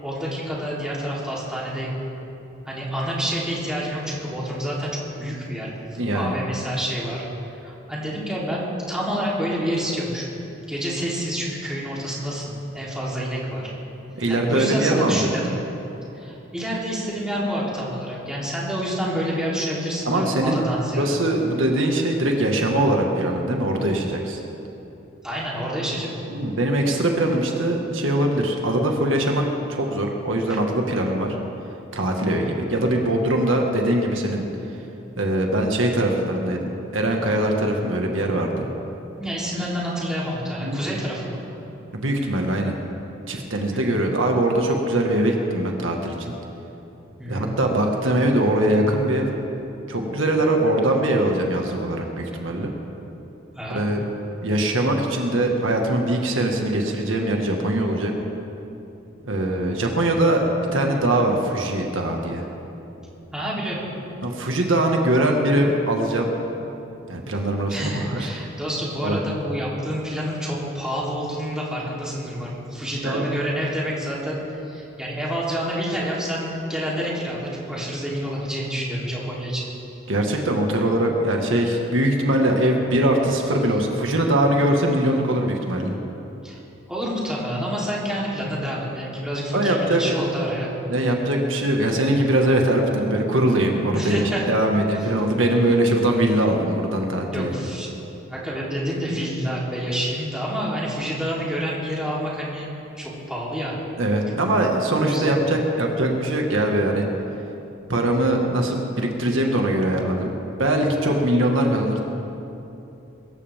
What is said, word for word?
on dakikada diğer tarafta hastanedeyim. Hani ana bir şeye de ihtiyacım yok çünkü Bodrum zaten çok büyük bir yer. Yani. A V M'si her şey var. Hani dedim ki ben tam olarak böyle bir yer istiyormuşum. Gece sessiz çünkü köyün ortasındasın. En fazla inek var. İleride öyle bir yer var mı? İleride istediğim yer bu abi tam olarak. Yani sen de o yüzden böyle bir yer düşünebilirsin. Ama senin burası, bu dediğin şey direkt yaşama olarak planın değil mi? Orada yaşayacaksın. Aynen orada yaşayacağım. Benim ekstra planım işte şey olabilir. Adada full yaşamak çok zor. O yüzden adada planım var. Tatil evi gibi. Ya da bir Bodrum'da dediğin gibi senin e, ben şey tarafındaydım. Eren Kayalar tarafında öyle bir yer vardı. Ya isimlerinden hatırlayamam bir tane. Kuzey tarafı mı? Büyük ihtimalle aynen. Çift denizde görüyorduk. Abi orada çok güzel bir eve gittim ben tatil için. Hmm. Hatta baktığım ev de oraya yakın bir ev. Çok güzel evler var. Oradan bir ev alacağım yazlık olarak büyük ihtimalle. Ee, yaşamak için de hayatımın bir iki senesini geçireceğim yer Japonya olacak. Ee, Japonya'da bir tane dağ var. Fuji Dağı diye. Aha biliyorum. Fuji Dağı'nı gören biri alacağım. Yani planlarım arasında var. Dostum bu arada bu yaptığın planın çok pahalı olduğunun da farkındasındır umarım. Fuji Dağı'nı gören ev demek zaten yani ev alacağını bilken yap sen gelenlere kirala çok aşırı zengin olabileceğini düşünüyorum Japonya için. Gerçekten otel olarak yani şey büyük ihtimalle ev bir artı sıfır bile olsa Fuji Dağı'nı görse milyonluk olur büyük ihtimalle. Olur muhtemelen ama sen kendi planına devam et. Yani birazcık fakir bir şey oldu araya. Ne yapacak bir şey yok. Yani seninki biraz evet harbiden böyle kurulayım orada devam edeyim oldu. Benim böyle şuradan villa aldım buradan tatil. Yok. Hakikaten benim dediğim de villa ve yaşayayım da ama hani Fuji Dağı'nı gören bir yeri almak hani çok pahalı yani. Evet ama sonuçta yapacak yapacak bir şey yok ya yani. Paramı nasıl biriktireceğim de ona göre ayarladım. Belki çok milyonlar kazanırım.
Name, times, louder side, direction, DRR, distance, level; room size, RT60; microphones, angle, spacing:
voice 1, 0.0-2.0 2.6-4.9 5.2-7.2 7.5-10.4 10.7-13.7 14.3-15.6 16.1-21.2 25.2-26.1 30.5-30.6 32.2-32.5 39.2-41.4 43.7-43.9 47.2-47.5 53.5-53.8 63.3-63.8 67.7-79.6 86.4-86.6 86.9-90.7 93.9-94.5 97.3-97.9 98.3-102.7 103.0-103.8 105.0-105.4 110.7-111.1, equal, 5° right, -7 dB, 3.4 m, -28 dB
voice 2, 6.0-6.3 14.1-15.3 20.0-20.6 21.0-24.4 26.3-31.3 31.9-34.5 35.2-38.7 40.6-40.8 41.9-42.7 43.3-46.3 47.3-49.3 49.9-52.7 53.7-54.0 54.4-58.1 59.2-62.4 64.2-66.3 67.1-68.3 69.0-69.3 73.0-73.2 80.1-85.9 89.5-90.2 90.9-94.2 94.5-97.5 104.0-107.1 107.9-110.3 110.6-112.0, right 1 dB, 85° right, 1 dB, 1.7 m, -22 dB
23.0 x 14.5 x 3.6 m, 2.9 s
head